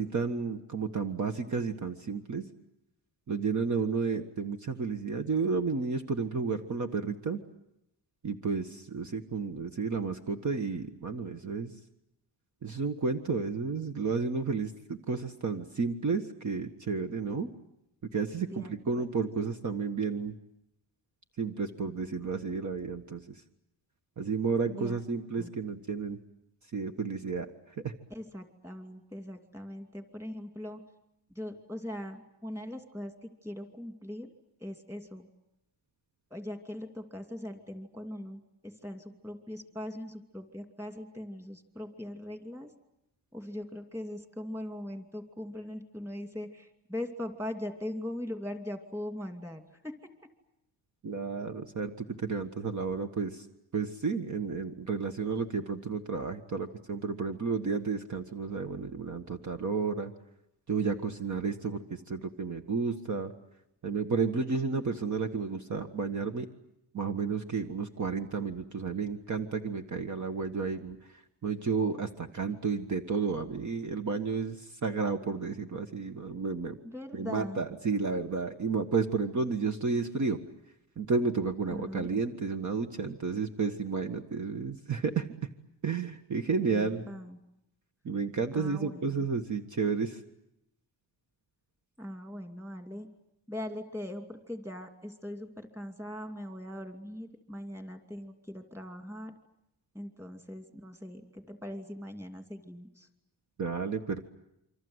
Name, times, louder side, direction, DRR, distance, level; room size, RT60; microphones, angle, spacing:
voice 1, 0.0-2.4 3.3-7.4 8.2-11.7 12.6-17.5 18.1-20.3 21.4-23.2 24.2-26.2 26.7-27.5 27.8-27.9 51.0-53.4 53.7-60.1 60.7-63.3 63.8-66.5 66.9-71.0 71.4-76.8 77.1-80.4 81.0-85.3 85.8-87.0 88.0-90.2 103.6-104.3, right 4 dB, 45° right, 6 dB, 1.6 m, -32 dB
voice 2, 18.5-19.0 24.7-25.0 25.4-25.5 28.1-30.8 31.3-34.3 34.6-35.3 36.3-42.7 43.3-50.1 76.8-77.6 81.7-82.1 86.7-87.4 88.5-89.3 92.0-93.1 93.5-99.3 99.9-103.1, left 1 dB, 5° right, 6 dB, 2.6 m, -41 dB
28.0 x 25.5 x 8.1 m, 0.83 s
wide cardioid pair, 160°, 42 cm